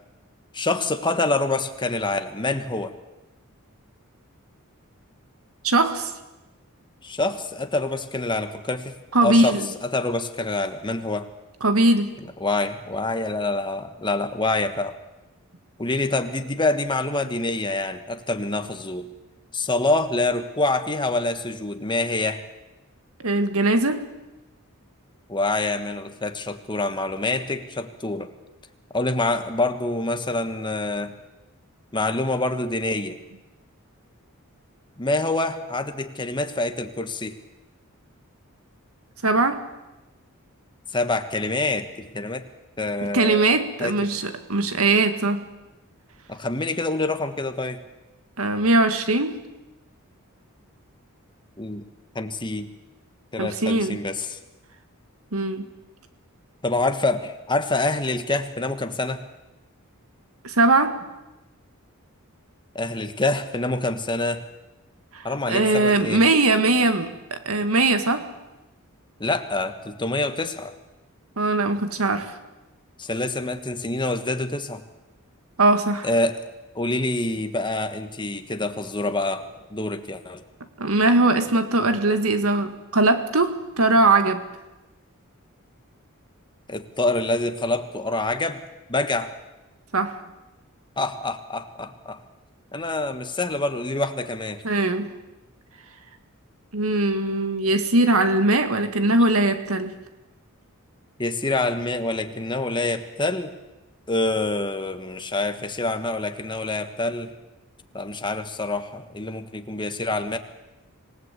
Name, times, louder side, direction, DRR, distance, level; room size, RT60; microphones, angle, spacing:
voice 1, 0.5-3.0 7.0-8.9 9.2-11.3 12.4-15.0 15.8-19.1 19.5-22.4 25.3-28.3 28.9-31.1 31.9-33.2 35.0-37.4 40.9-42.4 42.8-43.5 43.8-44.0 46.3-47.8 51.6-51.8 52.1-52.7 53.3-54.4 56.6-59.2 62.7-64.4 65.2-66.2 69.2-70.7 73.0-74.8 76.0-76.4 76.7-79.4 79.7-80.4 86.7-88.6 88.9-89.3 91.0-92.2 92.7-94.6 101.2-103.5 104.1-107.3 107.9-110.4, left 2 dB, 20° left, 8 dB, 1.5 m, -26 dB
voice 2, 5.6-6.1 9.1-9.7 11.6-12.1 23.2-24.1 39.2-39.6 43.1-45.4 48.4-49.4 53.4-54.0 55.3-55.7 60.4-61.0 65.1-68.3 71.4-72.4 75.6-76.1 80.8-84.4 89.9-90.1 94.6-95.1 96.7-99.9, right 2 dB, 80° right, 9 dB, 1.9 m, -20 dB
26.0 x 18.0 x 8.3 m, 1.0 s
head